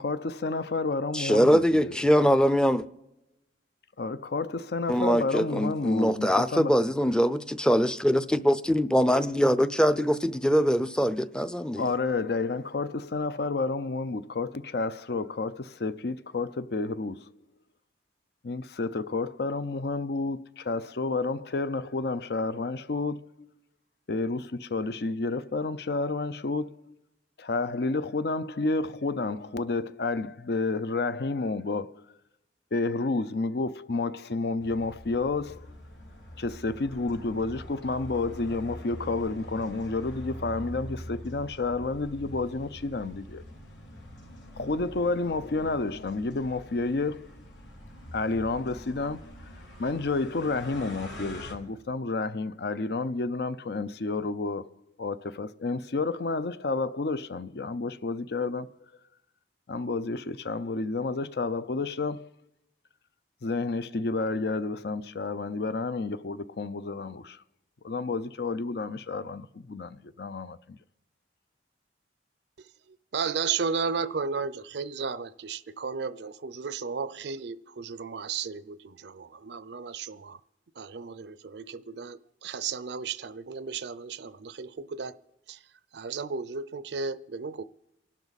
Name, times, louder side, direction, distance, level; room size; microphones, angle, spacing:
voice 1, 0.0-2.0 4.0-6.7 11.8-17.3 18.4-23.5 24.1-27.0 27.4-32.1 32.7-35.8 36.4-43.4 44.6-47.3 48.1-49.5 49.8-58.7 59.7-62.3 63.4-67.4 67.8-70.8, left 3 dB, 60° left, 0.5 m, -30 dB
voice 2, 1.1-2.8 4.9-11.9, equal, 5° left, 0.5 m, -23 dB
sound 1, 34.6-51.5, equal, 90° left, 4.2 m, -44 dB
voice 3, 73.1-80.4 80.8-85.1 85.5-85.6 85.9-87.6, right 5 dB, 70° right, 0.5 m, -34 dB
28.0 x 12.0 x 4.1 m
head